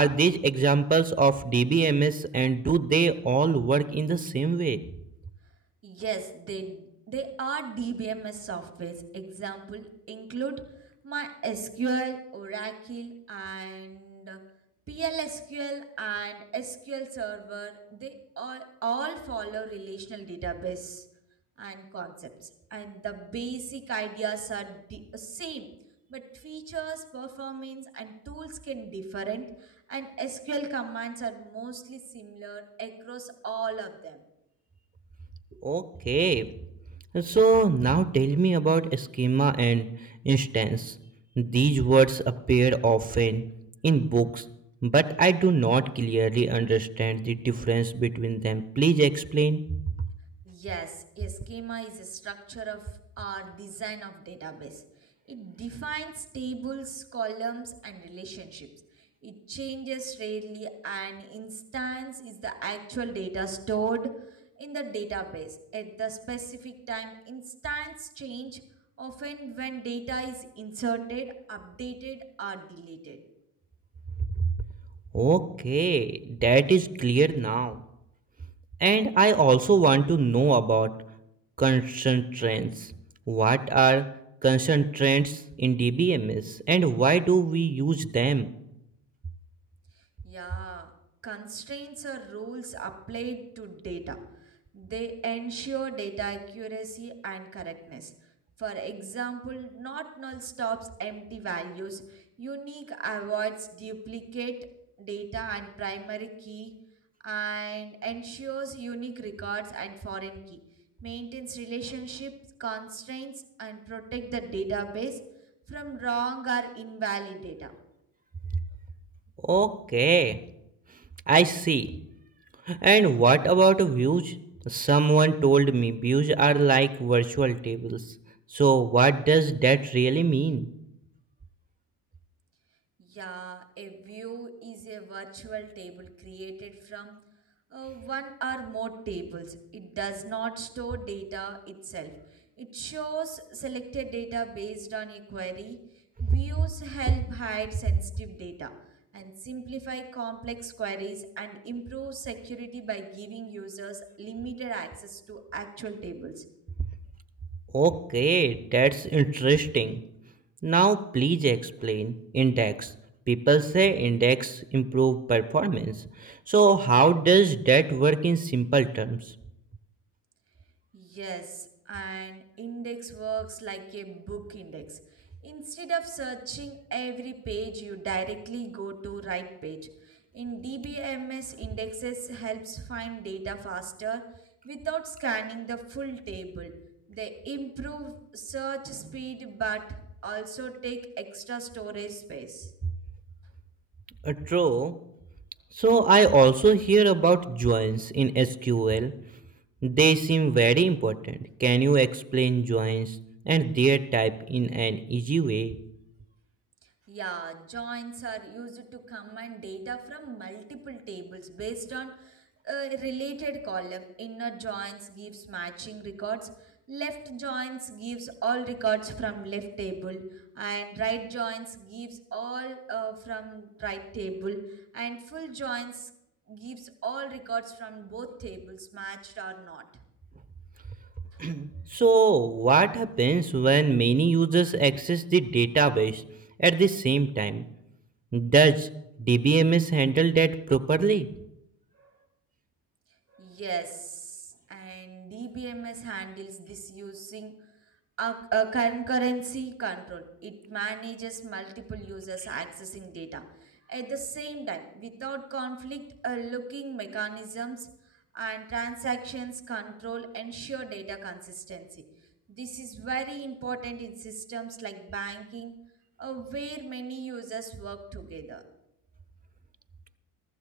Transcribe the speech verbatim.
Are these examples of D B M S and do they all work in the same way? Yes, they they are D B M S softwares. Example include MySQL, Oracle, and PLSQL and S Q L Server. They all, all follow relational database and concepts, and the basic ideas are the same. But features, performance, and tools can different, and S Q L commands are mostly similar across all of them. Okay. So now tell me about schema and instance. These words appear often in books, but I do not clearly understand the difference between them. Please explain. Yes, a schema is a structure of or design of database. It defines tables, columns, and relationships. It changes rarely. An instance is the actual data stored in the database at the specific time. Instance change often when data is inserted, updated, or deleted. Okay, that is clear now. And I also want to know about concentrates. What are concentrates in D B M S and why do we use them? Yeah, constraints are rules applied to data. They ensure data accuracy and correctness. For example, not null stops empty values, unique avoids duplicate data and primary key, and ensures unique records and foreign key. Maintains relationships, constraints, and protect the database from wrong or invalid data. Okay, I see. And what about views? Someone told me views are like virtual tables. So, what does that really mean? Yeah, a view is a virtual table created from uh, one or more tables. It does not store data itself. It shows selected data based on a query. Views help hide sensitive data and simplify complex queries and improve security by giving users limited access to actual tables. Okay, that's interesting. Now, please explain index. People say index improve performance. So, how does that work in simple terms? Yes, and index works like a book index. Instead of searching every page, you directly go to right page. In D B M S, indexes helps find data faster without scanning the full table. They improve search speed but also take extra storage space. Uh, true. So, I also hear about joins in S Q L. They seem very important. Can you explain joins and their type in an easy way? Yeah, joins are used to combine data from multiple tables based on a related column. Inner joins gives matching records. Left joins gives all records from left table, and right joins gives all uh, from right table, and full joins gives all records from both tables matched or not. So, what happens when many users access the database at the same time? Does D B M S handle that properly? Yes, and D B M S handles this using a, a concurrency control. It manages multiple users accessing data at the same time without conflict. Uh, looking mechanisms and transactions control ensure data consistency. This is very important in systems like banking, uh, where many users work together.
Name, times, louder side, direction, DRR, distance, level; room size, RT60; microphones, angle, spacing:
voice 1, 0.0-4.8 35.6-36.5 37.1-39.9 40.2-40.9 41.4-43.4 43.8-44.4 44.8-49.6 75.1-77.8 78.8-80.9 81.6-82.9 83.3-84.0 84.4-88.5 119.5-120.4 121.3-121.9 122.7-124.4 124.6-128.0 128.5-130.7 157.7-160.0 160.6-162.9 163.3-165.9 166.2-169.2 194.2-194.9 195.7-199.1 199.8-203.2 203.4-205.8 231.4-236.2 236.6-237.6 238.3-238.9 239.2-241.3, right 5 dB, 20° right, 15 dB, 0.9 m, -23 dB
voice 2, 5.8-10.6 11.0-14.4 14.9-21.0 21.6-25.7 26.1-34.2 35.5-35.6 50.4-52.9 53.2-54.8 55.3-58.7 59.2-68.6 69.0-73.2 90.2-90.9 91.2-94.2 94.7-98.1 98.6-104.7 105.0-106.7 107.2-110.6 111.0-112.3 112.6-115.2 115.7-117.7 133.0-137.2 137.7-142.2 142.6-145.8 146.2-148.7 149.1-156.4 170.9-175.0 175.4-179.8 180.1-184.3 184.6-186.7 187.1-192.7 207.1-226.1 226.5-229.8 231.3-231.4 241.9-242.1 243.3-247.6 248.2-257.9 258.3-262.0 262.5-265.7 266.2-268.6, right 6 dB, 35° right, 6 dB, 2.6 m, -35 dB
27.5 x 14.5 x 2.3 m, 0.82 s
supercardioid pair, 90°, 40 cm